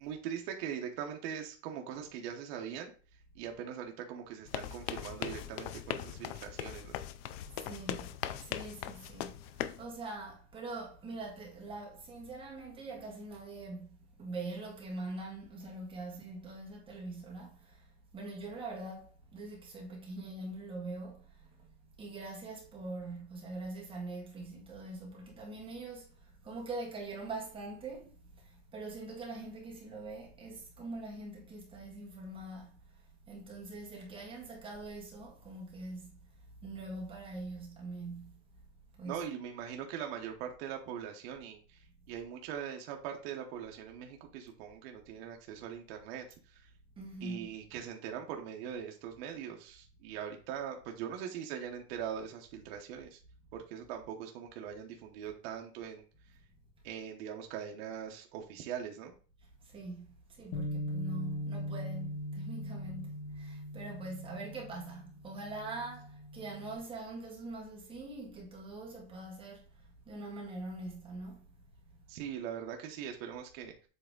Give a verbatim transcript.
muy triste que directamente es como cosas que ya se sabían y apenas ahorita como que se están confirmando directamente por esas filtraciones, ¿no? Sí, sí, sí, sí. O sea, pero mírate, la, sinceramente ya casi nadie ve lo que mandan, o sea, lo que hace toda esa televisora. Bueno, yo la verdad, desde que soy pequeña ya no lo veo. Y gracias por, o sea, gracias a Netflix y todo eso, porque también ellos como que decayeron bastante, pero siento que la gente que sí lo ve es como la gente que está desinformada. Entonces, el que hayan sacado eso, como que es nuevo para ellos también. Pues, no, y me imagino que la mayor parte de la población, y, y hay mucha de esa parte de la población en México que supongo que no tienen acceso al internet uh-huh. y que se enteran por medio de estos medios. Y ahorita, pues yo no sé si se hayan enterado de esas filtraciones, porque eso tampoco es como que lo hayan difundido tanto en, en digamos, cadenas oficiales, ¿no? Sí, sí, porque pues no, no pueden, técnicamente. Pero pues, a ver qué pasa. Ojalá que ya no se hagan casos más así y que todo se pueda hacer de una manera honesta, ¿no? Sí, la verdad que sí, esperemos que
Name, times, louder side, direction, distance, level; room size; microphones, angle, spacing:
voice 1, 0.0-2.9 3.3-7.0 39.0-46.7 47.2-53.2 53.5-56.0 56.8-59.1 72.1-73.7, right 8 dB, 65° right, 1.1 m, -41 dB
sound 1, 4.5-9.8, left 11 dB, 65° left, 0.6 m, -40 dB
voice 2, 7.6-8.1 8.4-17.8 18.1-21.7 22.0-32.7 33.3-36.1 36.6-38.4 39.0-39.2 47.0-47.5 59.6-71.4, right 2 dB, 15° right, 1.8 m, -43 dB
Bass guitar, 60.5-66.8, equal, 80° left, 1.5 m, -40 dB
7.8 x 3.4 x 3.8 m
cardioid pair, 170°, 33 cm